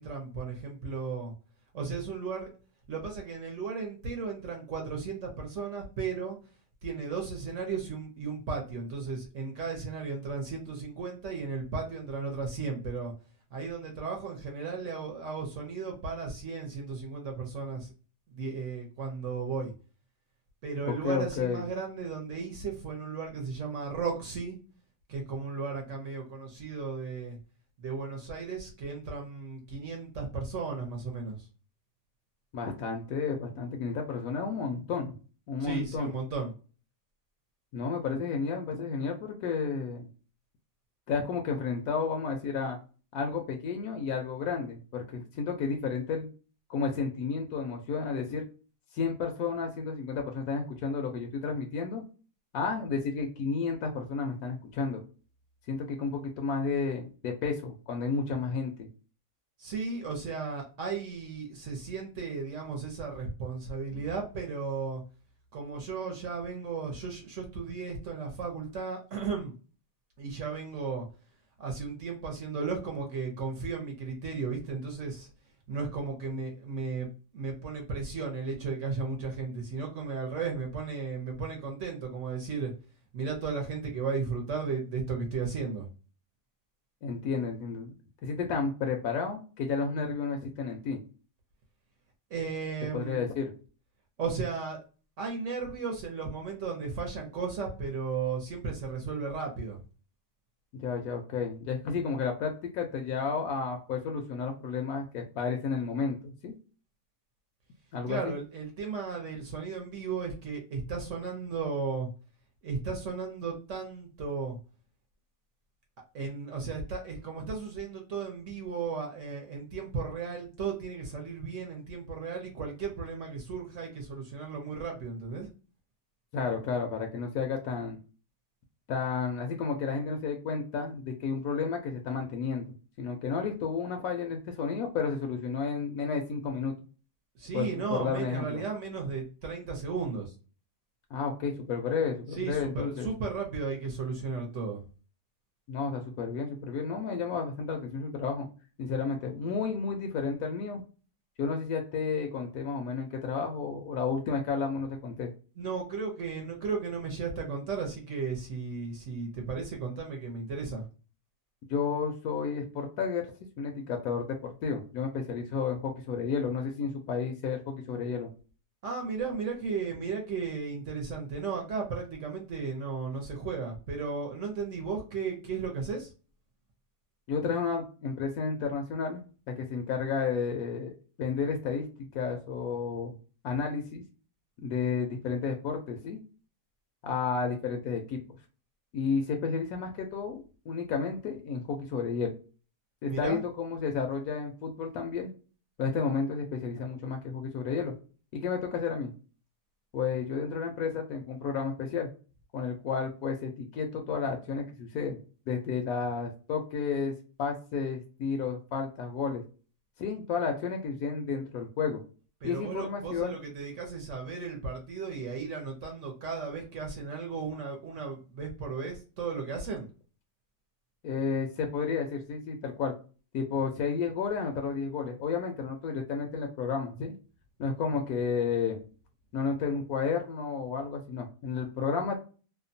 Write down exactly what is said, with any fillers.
entran, por ejemplo, o sea, es un lugar, lo que pasa es que en el lugar entero entran cuatrocientas personas, pero tiene dos escenarios y un, y un patio, entonces en cada escenario entran ciento cincuenta y en el patio entran otras cien, pero ahí donde trabajo en general le hago, hago sonido para cien, ciento cincuenta personas eh, cuando voy. Pero el okay, lugar así okay. más grande donde hice fue en un lugar que se llama Roxy, que es como un lugar acá medio conocido de, de Buenos Aires, que entran quinientas personas más o menos. Bastante, bastante, quinientas personas, un montón, un sí, montón. Sí, un montón. No, me parece genial, me parece genial porque te has como que enfrentado, vamos a decir, a algo pequeño y algo grande, porque siento que es diferente el, como el sentimiento de emoción, es decir, cien personas, ciento cincuenta personas están escuchando lo que yo estoy transmitiendo, a decir que quinientas personas me están escuchando. Siento que hay un poquito más de, de peso cuando hay mucha más gente. Sí, o sea, hay, se siente, digamos, esa responsabilidad, pero como yo ya vengo, yo, yo estudié esto en la facultad y ya vengo hace un tiempo haciéndolo, es como que confío en mi criterio, ¿viste? Entonces no es como que me, me, me pone presión el hecho de que haya mucha gente, sino que me, al revés, me pone, me pone contento, como decir, mirá toda la gente que va a disfrutar de, de esto que estoy haciendo. Entiendo, entiendo. ¿Te sientes tan preparado que ya los nervios no existen en ti? Eh, ¿Te podría decir? O sea, hay nervios en los momentos donde fallan cosas, pero siempre se resuelve rápido. Ya, ya, ok. Ya es que sí, como que la práctica te lleva a poder solucionar los problemas que aparecen en el momento, ¿sí? ¿Algo claro, el, el tema del sonido en vivo es que está sonando, está sonando tanto, en, o sea, está, es como está sucediendo todo en vivo, eh, en tiempo real, todo tiene que salir bien en tiempo real y cualquier problema que surja hay que solucionarlo muy rápido, ¿entendés? Claro, claro, para que no se haga tan... Tan, así como que la gente no se dé cuenta de que hay un problema que se está manteniendo, sino que no, listo, hubo una falla en este sonido, pero se solucionó en menos de cinco minutos. Sí, por, no, por en realidad menos de treinta segundos. Ah, ok, súper breve. Super sí, súper super rápido hay que solucionar todo. No, o sea, súper bien, súper bien. No, me llama bastante la atención su trabajo, sinceramente, muy, muy diferente al mío. Yo no sé si ya te conté más o menos en qué trabajo, o la última vez que hablamos no te conté. No, creo que no, creo que no me llegaste a contar, así que si, si te parece, contame que me interesa. Yo soy Sport Tagger, sí, soy un etiquetador deportivo. Yo me especializo en hockey sobre hielo. No sé si en su país sea el hockey sobre hielo. Ah, mirá, mirá que, mirá que interesante. No, acá prácticamente no, no se juega, pero no entendí, ¿vos qué, qué es lo que haces? Yo trabajo en una empresa internacional, la que se encarga de vender estadísticas o análisis de diferentes deportes, ¿sí? A diferentes equipos. Y se especializa más que todo únicamente en hockey sobre hielo. Se está Mirá. viendo cómo se desarrolla en fútbol también, pero en este momento se especializa mucho más que en hockey sobre hielo. ¿Y qué me toca hacer a mí? Pues yo dentro de la empresa tengo un programa especial con el cual pues etiqueto todas las acciones que suceden, desde las toques, pases, tiros, faltas, goles, ¿sí? Todas las acciones que suceden dentro del juego. Pero vos, información... vos a lo que te dedicás es a ver el partido y a ir anotando cada vez que hacen algo, una, una vez por vez, todo lo que hacen. Eh, se podría decir, sí, sí, tal cual. Tipo, si hay diez goles, anotar los diez goles. Obviamente lo anoto directamente en el programa, ¿sí? No es como que no anote en un cuaderno o algo así, no. En el programa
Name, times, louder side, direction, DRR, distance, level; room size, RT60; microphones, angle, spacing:
voice 1, 0.0-1.3 1.7-2.5 2.9-6.4 6.8-13.1 13.5-17.9 18.3-19.7 20.6-24.6 25.1-27.4 27.8-31.4 35.6-36.5 59.6-65.0 65.5-69.5 70.2-71.1 71.6-75.3 75.7-82.7 83.1-85.9 92.3-93.3 94.2-94.8 95.2-99.8 108.1-112.1 112.6-114.6 116.1-125.5 137.4-140.3 142.3-144.8 155.6-160.8 168.8-176.1 193.1-193.4 212.4-219.9, right 5 dB, 60° right, 1 dB, 0.9 m, -35 dB
voice 2, 20.8-21.6 32.5-35.1 35.5-36.1 37.7-40.1 41.1-42.8 43.1-46.3 46.7-48.5 48.9-52.0 52.5-55.0 55.7-58.9 87.0-87.9 88.2-91.0 92.9-93.5 100.8-106.5 107.9-108.3 126.3-128.0 128.9-132.7 133.0-136.7 137.5-137.7 138.0-138.6 141.1-143.1 145.7-148.5 148.8-150.8 151.4-155.3 161.7-163.3 163.6-168.3 177.3-180.9 181.2-183.2 183.4-184.0 184.6-186.2 187.0-188.2 188.9-192.3 193.0-195.3 195.8-197.9 198.3-199.1 199.9-202.1 202.5-205.2 205.5-207.1 207.4-209.4 210.0-212.0 212.4-213.4 221.0-222.9 223.3-227.1 227.6-228.8 229.3-232.2, left 5 dB, 70° left, 2 dB, 1.0 m, -32 dB
2.8 x 2.1 x 2.5 m, 0.35 s
omnidirectional pair, 1.7 m